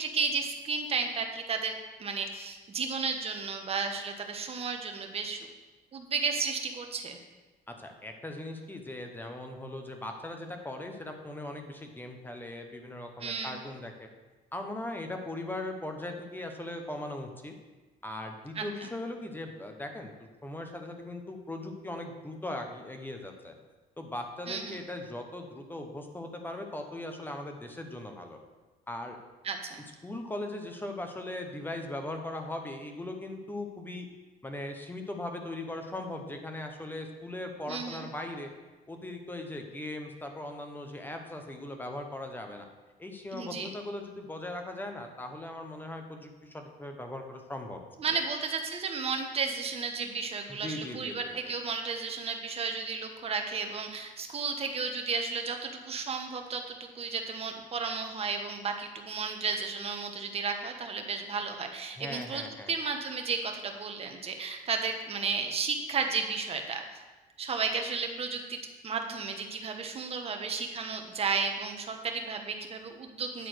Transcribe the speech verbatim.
থেকে এই যে স্ক্রিন টাইমটা কি তাদের মানে জীবনের জন্য বা আসলে তাদের সময়ের জন্য বেশ উদ্বেগের সৃষ্টি করছে? আচ্ছা, একটা জিনিস কি যে যেমন হলো যে বাচ্চারা যেটা করে সেটা ফোনে অনেক বেশি গেম খেলে, বিভিন্ন রকমের হুম, কার্টুন দেখে। আমার মনে হয় এটা পরিবারের পর্যায় থেকেই আসলে কমানো উচিত। আর দ্বিতীয় আচ্ছা। বিষয় হলো কি যে আ দেখেন সময়ের সাথে, সাথে কিন্তু প্রযুক্তি অনেক দ্রুত আগি এগিয়ে যাচ্ছে। তো হুম, বাচ্চাদেরকে হুম। এটা যত দ্রুত অভ্যস্ত হতে পারবে ততই আসলে আমাদের দেশের জন্য ভালো। আর আচ্ছা। স্কুল কলেজে যেসব আসলে ডিভাইস ব্যবহার করা হবে এগুলো কিন্তু খুবই মানে সীমিতভাবে তৈরি করা সম্ভব। যেখানে আসলে স্কুলের হুম, হুম। পড়াশোনার বাইরে অতিরিক্ত এই যে গেমস, তারপর অন্যান্য যে অ্যাপস আছে এগুলো ব্যবহার করা যাবে না। এই জি। সীমাবদ্ধতাগুলো যদি বজায় রাখা যায় না, তাহলে আমার মনে হয় প্রযুক্তি সঠিকভাবে ব্যবহার করা সম্ভব। মানে বলতে চাচ্ছেন যে মনিটাইজেশন এর যে বিষয়গুলো জি, আসলে জি, জি, পরিবার জি। থেকেও মনিটাইজেশন এর বিষয়ে যদি লক্ষ্য রাখে এবং স্কুল থেকেও যদি আসলে যতটুকু সম্ভব ততটুকুই যাতে মন পড়ানো হয় এবং বাকিটুকু মনিটাইজেশন এর মধ্যে যদি রাখা হয় তাহলে বেশ ভালো হয়। এবং হ্যাঁ, হ্যাঁ, হ্যাঁ। প্রযুক্তির মাধ্যমে যে কথাটা বললেন যে তাদের মানে শিক্ষার যে বিষয়টা সবাইকে আসলে প্রযুক্তির মাধ্যমে যে কিভাবে সুন্দরভাবে শিখানো যায় এবং সরকারিভাবে কিভাবে উদ্যোগ নি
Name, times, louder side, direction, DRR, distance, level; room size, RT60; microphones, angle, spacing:
voice 1, 0.0-1.7 2.0-5.5 5.9-7.2 13.2-13.6 18.5-18.6 24.5-24.8 29.4-29.8 37.7-38.0 43.3-43.7 48.0-66.8 67.4-68.6 68.8-73.5, right 5 dB, 35° right, 4 dB, 1.1 m, -33 dB
voice 2, 7.7-14.1 14.5-17.5 18.0-20.1 20.4-23.5 24.0-28.4 28.9-29.2 30.0-34.1 34.4-38.5 38.9-42.6 43.0-47.8 48.1-48.2 50.5-51.5 62.0-62.7, left 1 dB, 10° left, 4 dB, 1.1 m, -39 dB
9.2 x 4.2 x 6.4 m, 1.2 s
cardioid pair, 110°, 17 cm